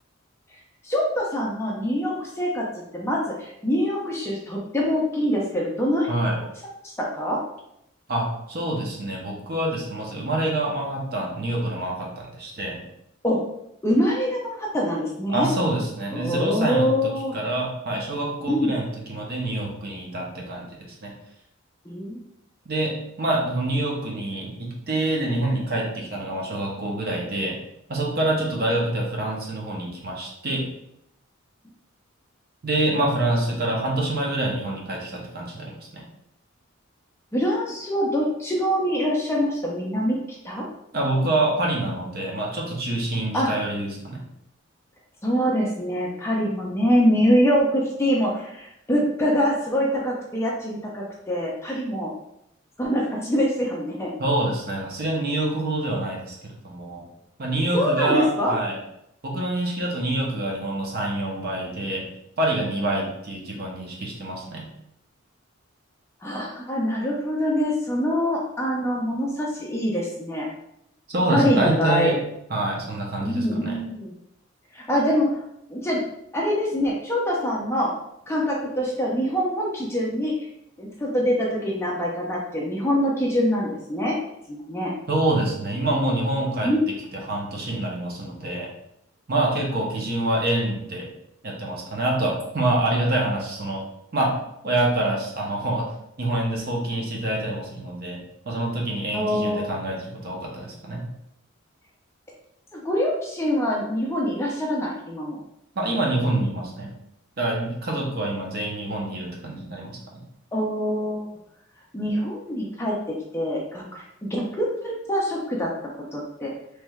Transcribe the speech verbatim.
翔太さんのニューヨーク生活って、まずニューヨーク州とっても大きいんですけど、どの辺にいはい。らっしゃいましたか？あ、そうですね。僕はですね、まず生まれがマンハッタン、ニューヨークのマンハッタンでして、お、生まれがマンハッタンなんですあ、ね。そうですね。で、ゼロさいの時おー、から、はい、小学校ぐらいうん、の時までニューヨークにいたって感じですね。うん、で、まあ、そのニューヨークに行って、で、日本に帰ってきたのがまあ小学校ぐらいで、まあ、そこからちょっと大学ではフランスの方に行きまして、で、まあ、フランスから半年前ぐらいに日本に帰ってきたって感じになりますね。フランスはどっち側にいらっしゃいました？南、北？あ、僕はパリなので、まあ、ちょっと中心北寄あ、りですかね。そうですね。パリもね、ニューヨークシティも物価がすごい高くて、家賃高くて、パリもそんな感じですよね。そうですね。さすがにニューヨークほどではないですけれども、まあ、ニューヨークが、そうなんですか？はい。僕の認識だとニューヨークが日本のさん、よんばいで、パリがにばいっていう自分は認識してますね。ああ、なるほどね。その、あの、物差しいいですね。そうですね。パリ大体、にばい。はい、そんな感じですうんうかね。ん。あ、でも、じゃあ、あれですね。翔太さんの感覚としては、日本の基準に、外出た時に何倍かなっていう、日本の基準なんですね。いつもね。そうですね。今もう日本帰っうん。てきて半年になりますので、まあ結構基準は円でやってますかね。あとは、まあありがたい話、その、まあ親からしあの、日本円で送金していただいたりもするので、まあ、その時に円基準で考おー。えてることが多かったですかね。ご両親は日本にいらっしゃらない、今も？まあ今日本にいますね。だから家族は今全員日本にいるって感じになりますかね。おー。日本に帰ってきて、逆、逆カルチャーショックだったことって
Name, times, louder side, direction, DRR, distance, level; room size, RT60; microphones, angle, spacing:
voice 1, 0.8-6.1 6.8-7.4 13.2-13.4 13.8-15.5 16.1-17.4 18.5-18.7 21.9-22.2 37.3-40.2 40.4-40.6 43.3-43.5 45.2-52.1 52.8-54.1 57.7-58.6 66.2-70.5 71.3-72.1 73.2-74.1 74.7-75.4 75.7-76.0 76.3-77.9 78.3-80.3 80.8-84.2 84.5-84.9 86.6-86.8 99.1-99.7 102.7-105.4 110.5-111.3 111.9-113.0 113.3-115.7 115.9-116.5, equal, 10° left, -3 dB, 0.4 m, -24 dB
voice 2, 8.1-12.8 15.3-20.8 21.0-21.1 22.7-27.6 27.9-30.7 32.6-36.0 40.9-44.2 54.2-57.1 57.4-58.8 59.2-62.1 62.4-64.7 71.1-72.2 72.5-73.8 85.1-86.7 87.3-88.7 89.3-91.1 91.4-93.8 94.1-94.3 94.6-95.9 96.2-101.1 105.8-106.9 107.4-110.0, right 1 dB, 45° right, -2 dB, 0.7 m, -26 dB
3.2 x 3.1 x 2.3 m, 0.79 s
head